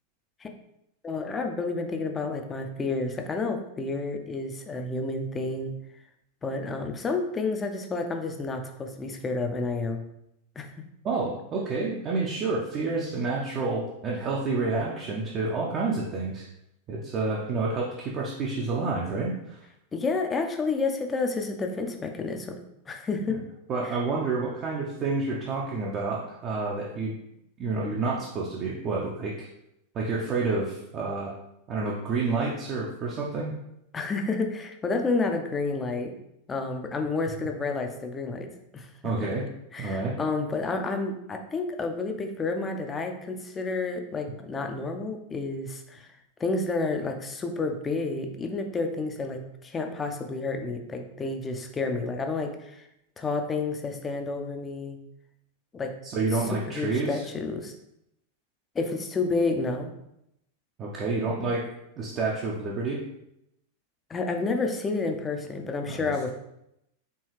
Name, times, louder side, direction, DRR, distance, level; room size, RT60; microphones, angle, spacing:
voice 1, 1.0-5.8 6.4-10.0 10.6-10.8 19.9-22.6 22.9-23.4 23.8-24.0 33.9-36.1 36.5-39.3 39.7-46.1 46.4-52.9 53.2-55.0 55.7-55.9 56.7-57.7 58.7-59.9 64.1-66.3, left 3 dB, 20° left, 5 dB, 0.5 m, -30 dB
voice 2, 11.0-16.4 16.9-19.6 23.7-27.1 27.6-29.5 29.9-31.3 31.7-33.6 39.0-39.4 39.8-40.2 56.0-57.3 60.8-61.6 62.0-63.0 65.9-66.1, right 3 dB, 30° right, -3 dB, 0.6 m, -29 dB
4.5 x 3.1 x 3.1 m, 0.82 s
figure-of-eight pair, 90°, 0 cm